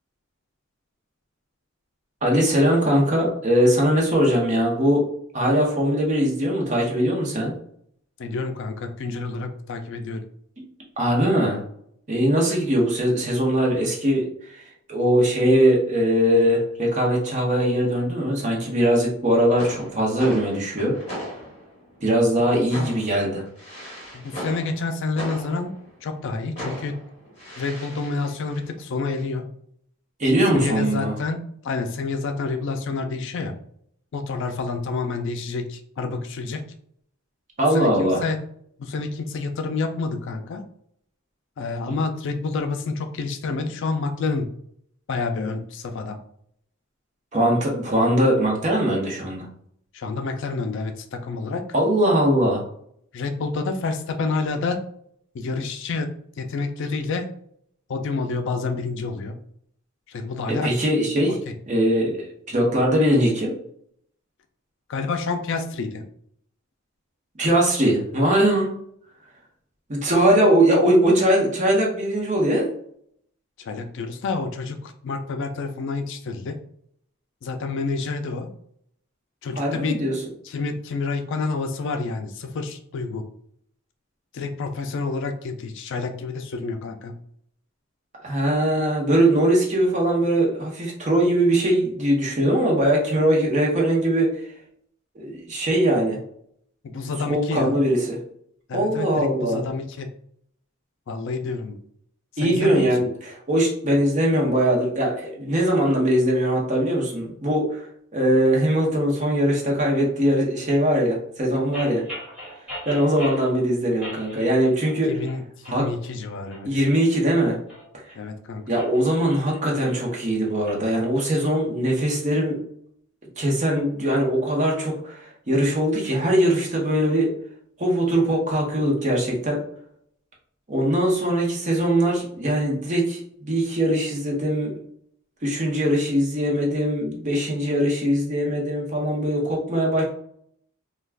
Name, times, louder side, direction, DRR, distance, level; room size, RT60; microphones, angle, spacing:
voice 1, 2.2-5.0 5.3-7.5 11.0-11.6 12.1-21.0 22.0-23.5 30.2-31.1 37.6-38.2 47.3-49.5 51.7-52.6 60.5-61.4 61.7-63.5 67.3-68.8 69.9-72.7 79.6-80.2 88.2-94.5 95.1-96.2 97.3-98.2 98.7-99.6 102.4-112.0 112.9-115.1 115.7-115.9 116.7-117.6 117.9-118.0 118.7-122.6 123.4-127.3 127.8-129.6 130.7-134.8 135.4-140.0, equal, 35° right, -2 dB, 0.8 m, -21 dB
voice 2, 8.2-10.2 22.7-22.9 24.1-25.7 26.0-27.0 27.6-29.5 30.5-31.4 31.6-33.5 34.1-36.6 37.7-38.4 38.8-40.6 41.6-44.5 45.1-46.2 49.9-51.6 53.1-54.8 55.3-56.1 56.4-57.3 57.9-59.4 60.1-60.7 61.5-61.6 64.9-66.0 73.6-76.6 77.4-78.5 79.4-80.0 80.4-83.2 84.3-87.1 96.8-97.8 98.7-100.1 101.1-101.8 102.4-102.9 115.1-116.7 118.1-118.6, left 3 dB, 60° left, 6 dB, 0.4 m, -28 dB
Vuurwerk in de achtertuin, 19.2-19.3 19.5-26.3 26.6-29.2, equal, 30° left, 1.4 m, -38 dB
sound 1, 111.7-113.5 114.0-115.0 115.3-115.8 116.3-118.2 118.6-120.8, equal, 10° right, 1.4 m, -39 dB
2.3 x 2.3 x 3.3 m, 0.66 s
head